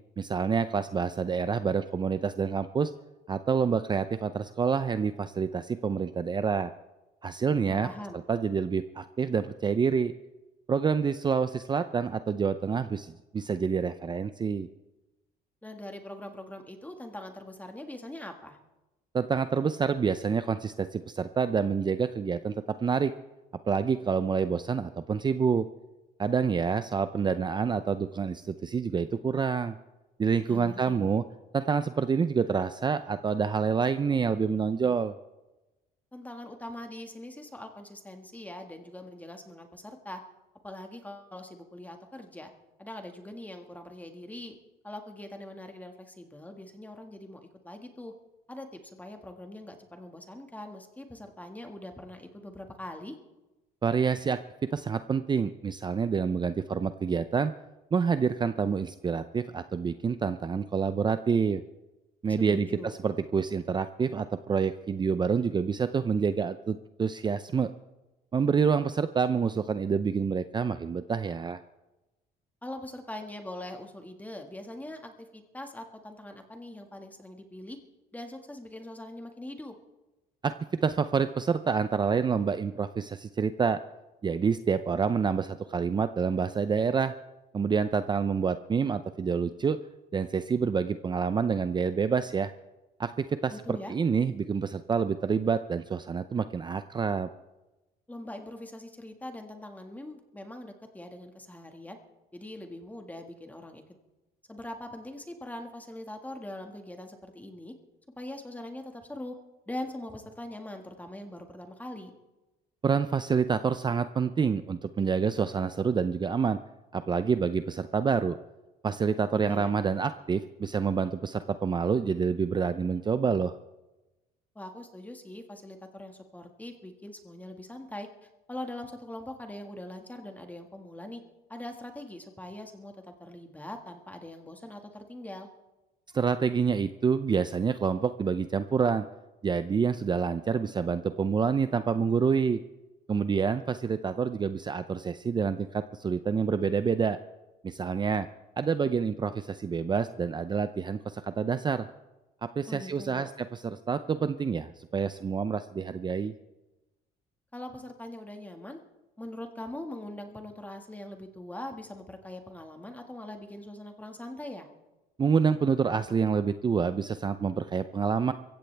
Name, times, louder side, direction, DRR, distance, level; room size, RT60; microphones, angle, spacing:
voice 1, 0.2-2.9 3.3-6.7 7.2-7.9 8.3-10.1 10.7-14.7 19.1-22.5 22.8-23.1 23.7-25.7 26.2-29.7 30.2-31.2 31.5-35.1 53.8-57.5 57.9-61.6 62.2-67.7 68.3-71.6 80.4-80.5 80.8-83.8 84.2-87.1 87.5-89.8 90.1-92.5 93.0-97.3 112.8-116.6 116.9-118.4 118.8-123.6 136.1-139.0 139.4-142.6 143.1-147.2 147.6-148.3 148.6-151.9 152.4-156.3 165.2-168.3, right 6 dB, 25° right, 11 dB, 0.5 m, -27 dB
voice 2, 7.6-8.2 15.6-18.6 30.5-31.2 36.1-40.2 40.6-42.5 42.8-44.6 44.8-48.1 48.5-53.2 62.3-62.9 72.6-77.8 78.1-79.8 93.5-93.9 98.1-102.0 102.3-103.8 104.5-107.7 108.2-109.4 109.7-112.1 119.3-119.7 124.6-131.2 131.5-135.5 152.7-153.3 157.5-158.8 159.2-164.7, left 1 dB, 10° left, 4 dB, 1.8 m, -42 dB
23.0 x 15.5 x 3.4 m, 1.0 s
cardioid pair, 110°, 17 cm